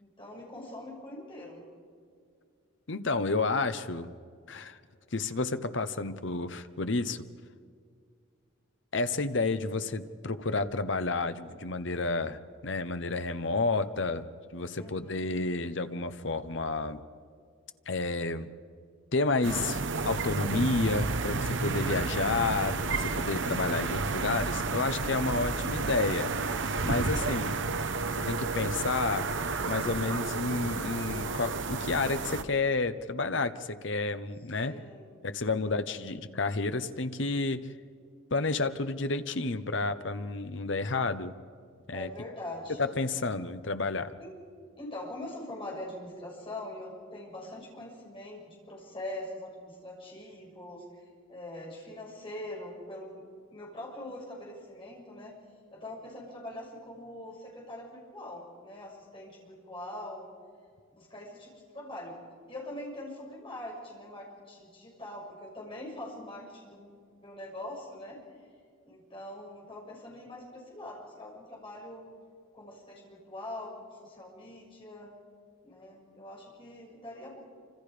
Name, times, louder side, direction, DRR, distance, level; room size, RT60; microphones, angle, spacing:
voice 1, 0.0-1.7 9.3-9.5 14.7-15.3 34.6-35.3 35.5-36.1 41.9-43.0 44.2-44.3 44.8-50.8 51.3-53.2 53.5-55.3 55.7-60.3 60.9-62.2 62.5-68.2 68.8-72.0 72.5-75.1 75.6-77.4, left 1 dB, 25° left, -4 dB, 6.8 m, -43 dB
voice 2, 2.9-4.1 4.5-4.8 5.1-7.2 8.9-14.3 14.5-17.0 17.9-18.5 19.1-26.3 26.8-27.6 28.2-29.3 29.7-34.8 35.2-37.7 38.3-41.3 41.9-42.1 42.8-44.1, left 3 dB, 60° left, 11 dB, 1.0 m, -30 dB
sound 1, 19.4-32.4, right 3 dB, 60° right, 0.9 m, -31 dB
27.5 x 26.0 x 5.1 m, 2.2 s
head